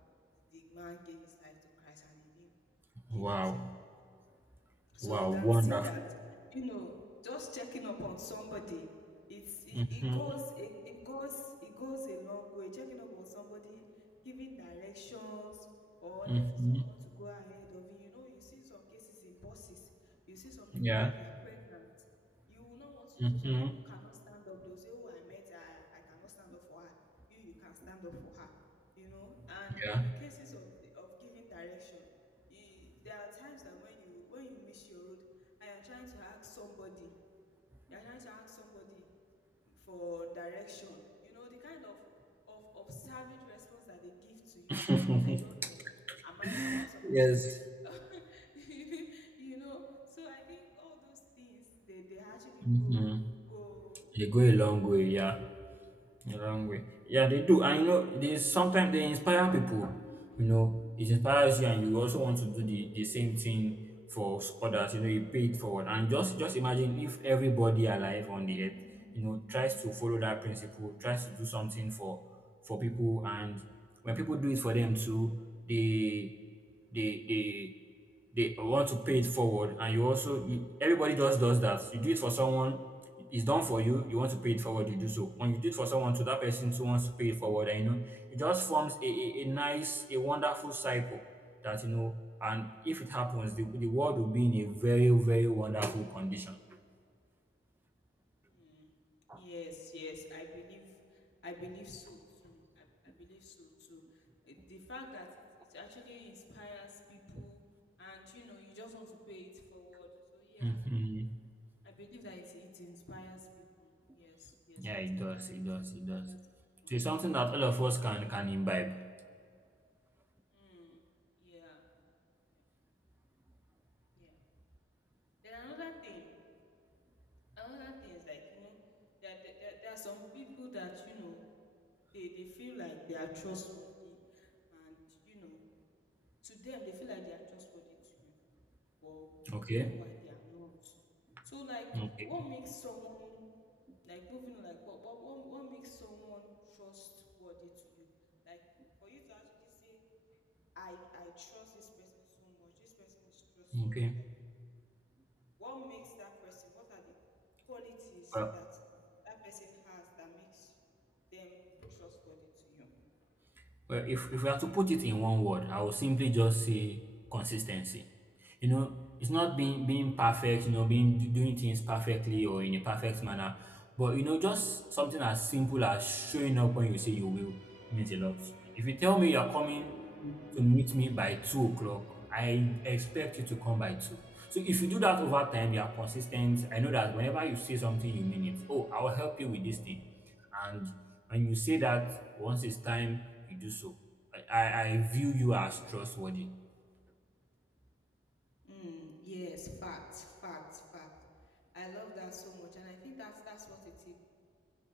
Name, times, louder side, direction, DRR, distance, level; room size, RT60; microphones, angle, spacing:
voice 1, 0.5-2.5 3.1-3.6 4.9-6.0 6.5-6.9 7.2-8.9 9.3-13.8 14.2-15.7 16.0-19.9 20.3-21.9 22.5-26.9 27.3-28.5 29.0-32.1 32.5-35.2 35.6-37.1 37.9-39.1 39.7-42.0 42.5-44.9 45.2-45.8 46.2-47.2 47.8-49.8 50.1-53.0 53.5-54.4 54.8-55.0 56.3-56.4 98.5-98.9 99.4-105.4 105.7-107.6 108.0-110.8 111.8-116.4 116.8-116.9 117.7-118.0 120.5-121.1 121.4-121.8 124.2-124.4 125.4-126.3 127.6-128.7 129.2-131.4 132.1-135.6 136.4-138.3 139.0-139.4 139.7-140.9 141.4-141.9 142.2-143.4 144.0-148.1 148.5-148.6 149.0-150.0 150.8-154.3 155.6-157.1 157.7-158.7 159.2-160.7 161.3-162.9 179.6-180.4 189.8-190.0 198.6-201.1 201.5-204.1, left 2 dB, 75° left, 0 dB, 1.9 m, -49 dB
voice 2, 3.1-3.8 5.0-5.9 9.7-10.2 16.3-16.8 20.7-21.1 23.2-23.8 29.8-30.1 44.7-45.7 46.1-47.6 52.6-53.2 54.1-55.5 56.2-60.0 60.4-63.8 64.1-68.8 69.1-72.2 72.7-73.6 74.0-76.3 76.9-77.7 78.3-82.9 83.2-91.2 91.6-96.6 99.3-99.4 110.6-111.4 114.8-116.4 116.9-119.1 139.5-140.0 141.9-142.1 153.7-154.2 158.3-158.6 163.9-167.0 167.3-168.1 168.4-177.6 177.9-179.9 180.6-190.1 190.5-191.0 191.3-194.0 194.3-196.6, right 1 dB, 10° right, 9 dB, 0.4 m, -31 dB
sound 1, 58.5-72.1, left 1 dB, 40° left, 3.6 m, -54 dB
sound 2, 175.6-191.6, equal, 90° right, 3.0 m, -55 dB
22.5 x 16.5 x 2.8 m, 2.3 s
head